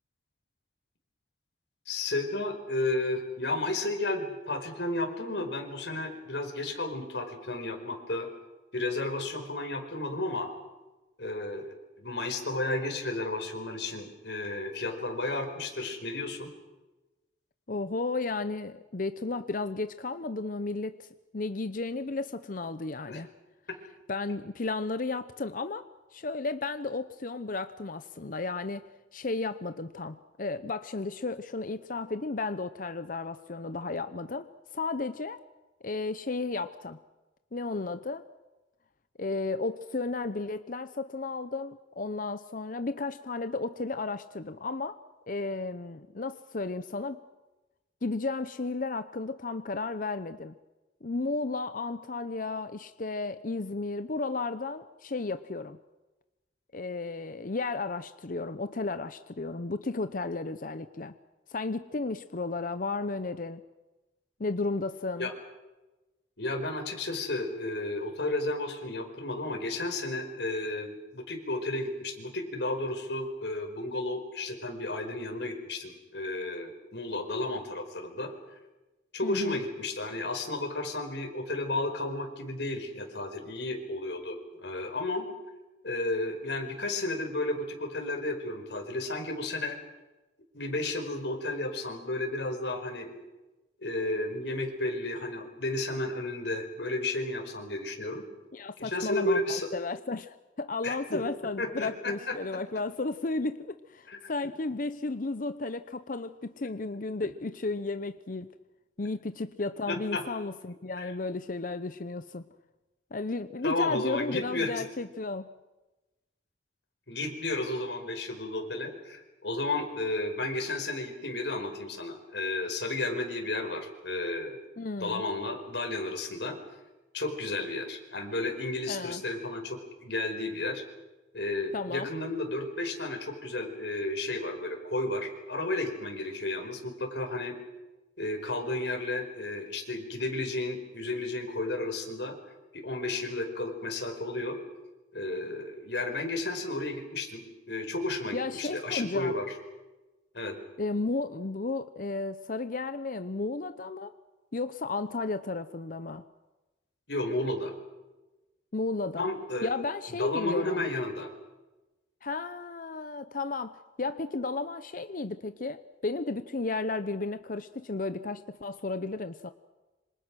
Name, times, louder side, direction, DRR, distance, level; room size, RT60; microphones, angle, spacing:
voice 1, 1.9-8.3 8.7-10.5 11.2-16.5 23.0-23.2 65.2-65.3 66.4-78.3 79.1-85.3 85.8-89.8 90.5-93.1 93.8-98.2 98.8-99.7 100.8-101.2 101.6-102.3 104.1-104.2 109.9-110.2 111.0-111.1 113.6-114.7 117.1-124.6 125.0-126.6 127.1-130.8 131.3-137.5 138.2-142.3 142.7-144.6 145.1-149.4 150.3-150.6 157.1-157.7 159.2-159.7 160.1-161.3, left 2 dB, 75° left, 3 dB, 5.0 m, -33 dB
voice 2, 17.7-21.1 21.3-23.3 24.1-28.8 29.1-35.4 35.8-37.0 37.5-38.3 39.2-45.0 45.3-47.2 48.0-50.5 51.0-55.8 56.7-61.1 61.5-63.6 64.4-65.3 79.2-79.6 98.5-108.5 109.0-112.5 113.1-115.5 124.8-125.2 128.9-129.2 131.7-132.1 148.3-149.3 150.8-154.1 154.5-156.2 158.7-159.3 159.6-160.9 162.2-169.5, left 3 dB, 50° left, 11 dB, 0.7 m, -33 dB
27.0 x 26.0 x 6.3 m, 1.1 s
head